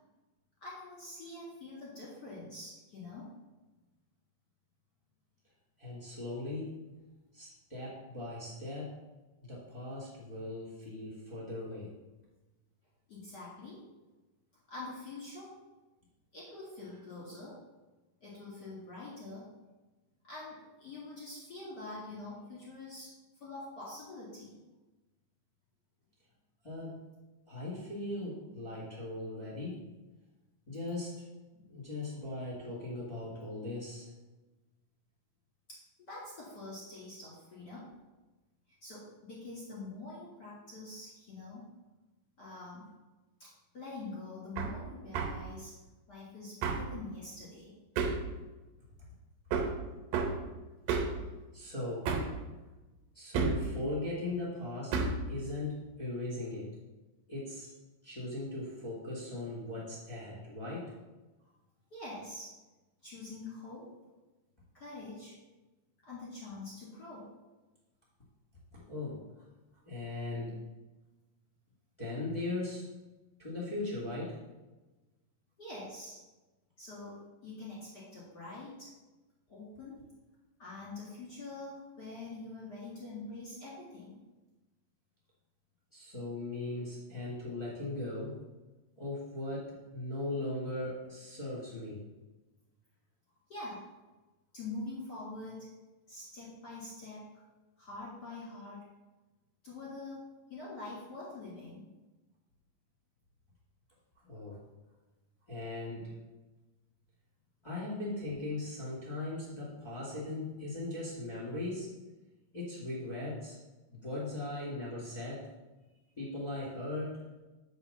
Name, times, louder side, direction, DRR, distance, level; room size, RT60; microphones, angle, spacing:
voice 1, 0.6-3.3 13.1-13.9 14.7-15.5 16.3-17.6 18.2-19.5 20.2-24.6 31.6-31.7 35.7-37.9 38.8-41.7 42.4-42.8 43.4-45.8 46.1-47.7 61.9-62.6 63.0-64.0 64.7-65.4 66.1-67.3 75.6-76.2 76.8-78.9 79.5-80.0 80.6-84.2 93.5-93.9 94.5-95.7 96.1-97.4 97.8-98.8 99.6-101.9, left 2 dB, 45° left, -7 dB, 1.3 m, -45 dB
voice 2, 5.8-6.9 7.3-9.0 9.4-11.9 26.6-27.0 27.5-29.9 30.7-31.3 31.7-34.1 51.5-52.1 53.1-55.0 55.3-56.7 57.3-57.7 58.0-60.9 68.9-69.4 69.8-70.6 72.0-72.9 73.4-74.4 85.9-88.4 89.0-92.0 104.3-104.6 105.5-106.2 107.6-111.9 112.5-113.6 113.9-115.5 116.2-117.2, left 2 dB, 20° left, -7 dB, 1.1 m, -39 dB
Hammer, 44.6-44.8 45.1-45.4 46.6-46.9 48.0-48.3 49.5-49.8 50.1-50.4 50.9-51.2 52.1-52.4 53.3-53.7 54.9-55.2, right 4 dB, 75° right, 2.2 m, -31 dB
8.0 x 4.0 x 6.8 m, 1.1 s
omnidirectional pair, 5.0 m